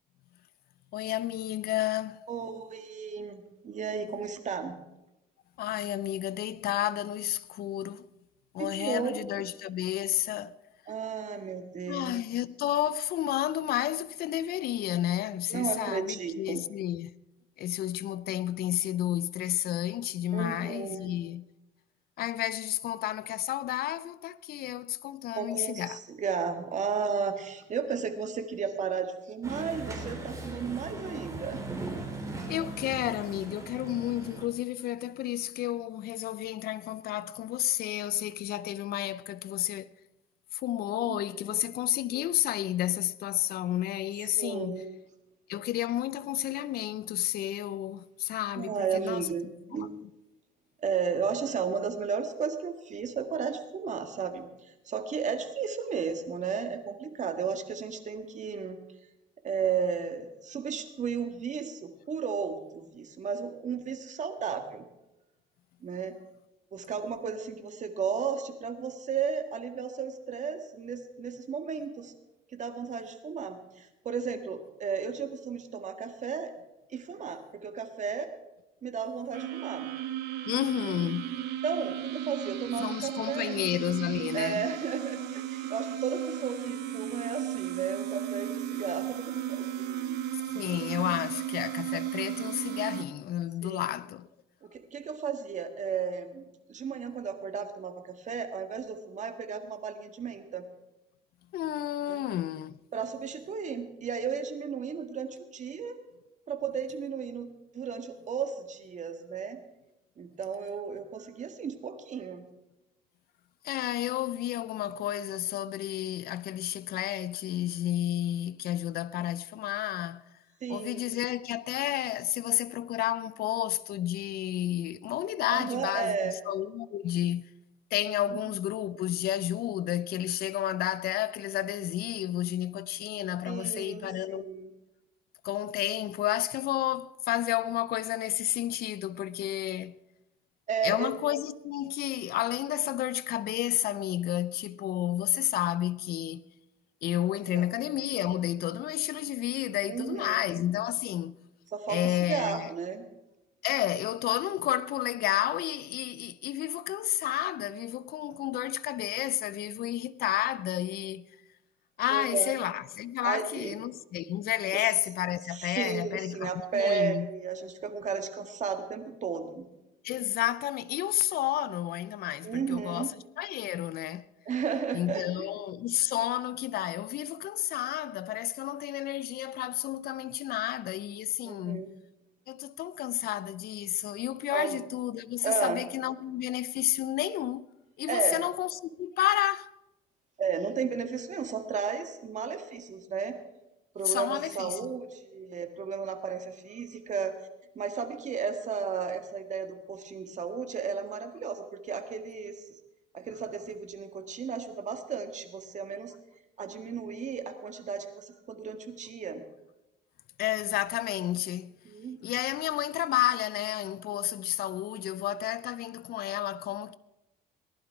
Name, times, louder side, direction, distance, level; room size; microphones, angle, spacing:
voice 1, 0.9-2.2 5.6-8.1 8.5-10.5 11.9-17.1 17.6-21.4 22.2-26.0 32.5-39.9 40.5-44.8 45.5-49.3 80.4-81.4 82.8-84.7 90.5-94.3 101.5-102.8 113.6-120.2 120.7-127.5 127.9-134.5 135.4-139.9 140.8-146.4 147.0-151.4 151.9-152.7 153.6-161.3 162.0-167.3 170.0-173.1 173.4-174.3 174.9-181.9 182.5-187.7 188.0-189.7 194.0-194.9 210.4-211.7 212.2-216.9, left 13 dB, 65° left, 0.6 m, -31 dB
voice 2, 2.3-4.8 8.6-9.4 10.9-12.2 15.5-16.6 20.3-21.1 25.3-31.6 40.9-41.2 41.5-41.6 44.4-45.0 48.6-50.0 50.8-58.8 59.4-64.8 65.8-66.1 66.7-72.1 72.5-76.5 76.9-78.3 78.8-79.9 81.6-83.6 84.3-90.1 93.6-93.8 94.6-100.7 102.1-102.2 102.9-106.0 106.5-107.5 107.7-109.6 110.2-112.5 120.6-121.1 125.5-126.4 128.3-128.4 133.5-134.7 140.7-141.1 147.5-147.7 149.9-150.4 151.7-153.1 162.1-162.5 163.2-163.8 164.7-164.8 165.5-169.7 172.4-173.2 174.5-175.2 181.4-181.9 184.5-184.8 185.4-185.8 188.1-188.4 190.4-193.4 194.0-197.3 197.8-202.6 203.1-206.1 206.6-209.4 211.9-212.2, right 6 dB, 45° right, 1.8 m, -34 dB
Excavator work, 29.4-34.5, right 2 dB, 20° right, 3.0 m, -39 dB
sound 1, 79.3-93.0, right 11 dB, 80° right, 1.1 m, -35 dB
19.0 x 11.5 x 4.7 m
cardioid pair, 110°, 17 cm